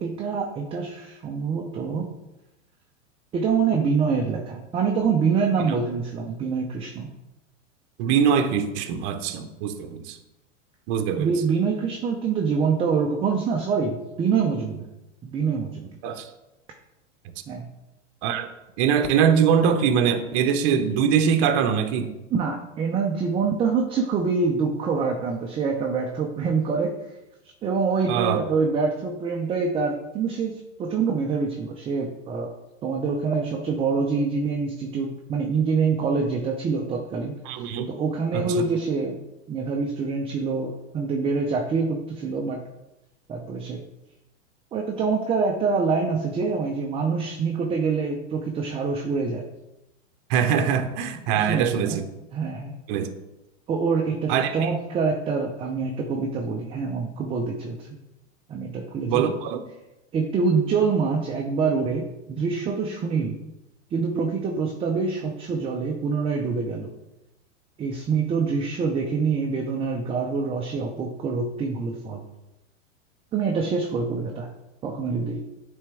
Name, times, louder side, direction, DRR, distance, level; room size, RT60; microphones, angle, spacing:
voice 1, 0.0-2.1 3.3-7.1 11.2-14.9 15.2-15.9 17.5-17.7 22.3-26.9 27.6-32.5 32.8-37.4 37.9-39.2 39.5-42.7 43.3-43.9 44.7-49.5 51.3-52.0 52.3-52.7 53.7-57.9 58.5-59.4 60.1-63.4 63.9-66.9 67.8-72.2 73.3-74.5 74.8-75.4, right 5 dB, 15° right, 1 dB, 0.4 m, -25 dB
voice 2, 8.0-10.2 10.9-11.3 16.0-16.3 18.2-18.5 18.8-22.1 28.1-28.4 37.5-37.9 38.3-38.5 50.3-52.0 52.9-53.1 54.3-54.7 59.1-59.6, right 7 dB, 40° right, 7 dB, 0.7 m, -22 dB
8.6 x 3.5 x 3.4 m, 0.96 s
hypercardioid pair, 110°, 38 cm